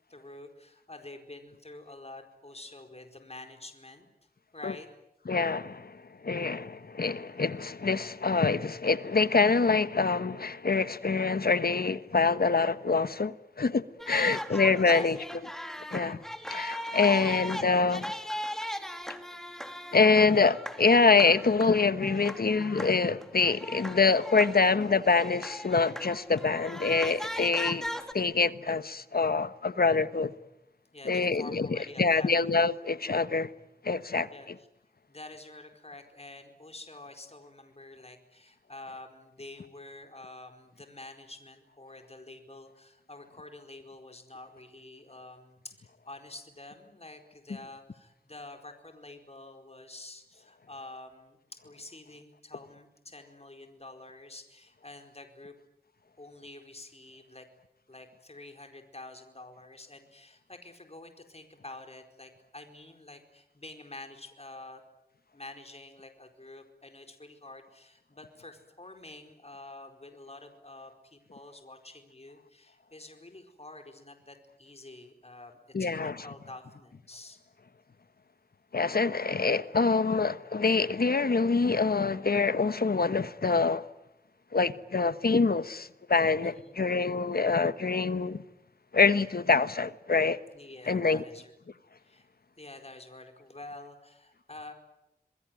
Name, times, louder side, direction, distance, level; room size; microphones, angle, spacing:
voice 1, 0.1-4.1 4.5-4.9 14.1-15.1 27.4-27.7 30.9-32.5 34.3-34.7 35.1-55.5 56.2-57.5 57.9-64.8 65.3-77.4 86.4-86.7 90.5-91.5 92.0-92.3 92.6-94.7, left 2 dB, 40° left, 4.6 m, -48 dB
voice 2, 5.3-15.2 15.9-16.2 16.5-18.1 19.9-27.9 28.1-30.3 31.1-33.5 33.8-34.3 75.7-76.2 78.7-83.8 84.5-88.4 88.9-90.4 90.9-91.2, left 4 dB, 70° left, 1.2 m, -25 dB
sound 1, 14.0-28.1, equal, 5° left, 3.3 m, -39 dB
27.0 x 21.5 x 9.3 m
cardioid pair, 40°, 16 cm